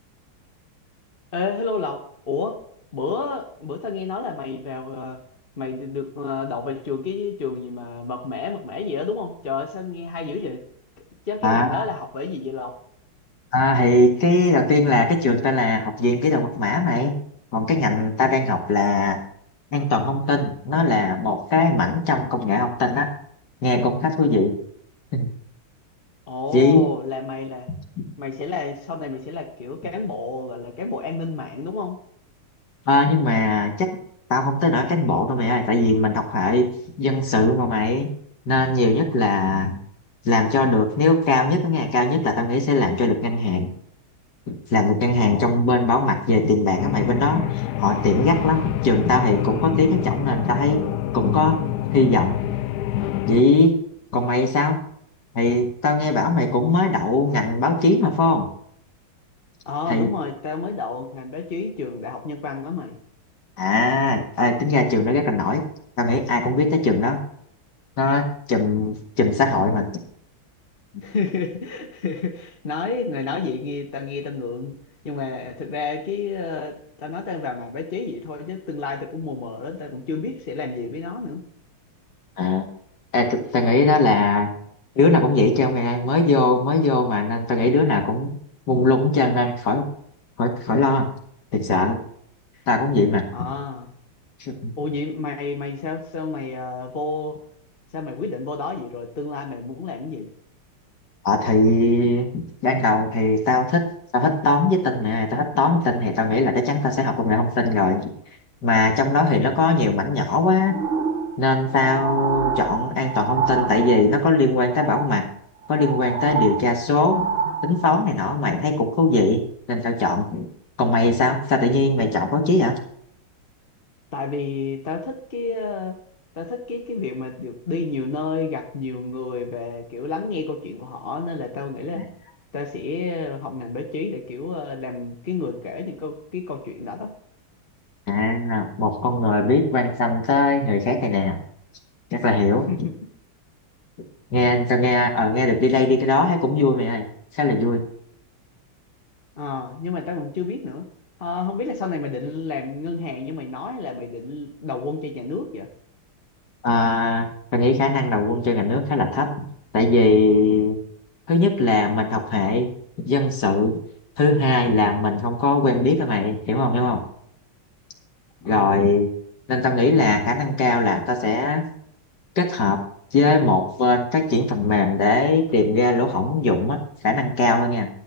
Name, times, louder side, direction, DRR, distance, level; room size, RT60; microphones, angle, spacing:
voice 1, 1.3-2.6 2.9-5.2 5.6-10.6 11.3-12.8 26.3-27.7 28.2-32.0 45.1-45.6 59.7-63.0 71.0-74.8 75.0-81.4 93.3-93.9 94.8-97.4 97.9-100.3 124.1-126.0 126.3-132.0 132.5-137.1 142.7-142.8 149.4-150.9 151.2-155.7 168.4-169.0, left 4 dB, 35° left, 5 dB, 1.1 m, -29 dB
voice 2, 11.4-11.9 13.5-17.1 17.5-19.2 19.7-23.1 23.6-24.5 25.1-25.3 26.5-26.8 28.0-28.1 32.9-33.9 34.3-36.7 37.0-38.1 38.5-39.8 40.2-43.7 44.5-47.4 47.8-50.8 51.1-52.5 53.3-53.7 54.1-54.8 55.4-58.5 59.9-60.1 63.6-65.6 66.0-67.2 68.0-69.9 82.4-82.6 83.1-84.5 85.0-88.4 88.7-89.8 90.4-91.1 91.5-92.0 92.7-93.2 94.4-94.7 101.2-103.8 104.1-108.1 108.6-110.7 111.4-115.2 115.7-117.2 117.6-119.4 119.7-120.5 120.8-122.7 132.0-132.1 138.1-141.4 142.1-142.7 144.3-147.0 147.3-147.8 156.6-159.4 159.7-160.8 161.3-162.7 163.0-163.8 164.2-167.0 168.4-169.1 169.5-171.6 172.4-172.8 173.1-176.8 177.0-177.9, left 3 dB, 50° left, 4 dB, 2.2 m, -20 dB
sound 1, 46.8-53.4, left 15 dB, 85° left, 0.9 m, -26 dB
sound 2, 110.6-114.3 114.6-115.3 115.7-118.1 118.7-118.8, right 6 dB, 55° right, 0.6 m, -27 dB
12.0 x 9.2 x 4.3 m, 0.66 s
omnidirectional pair, 2.4 m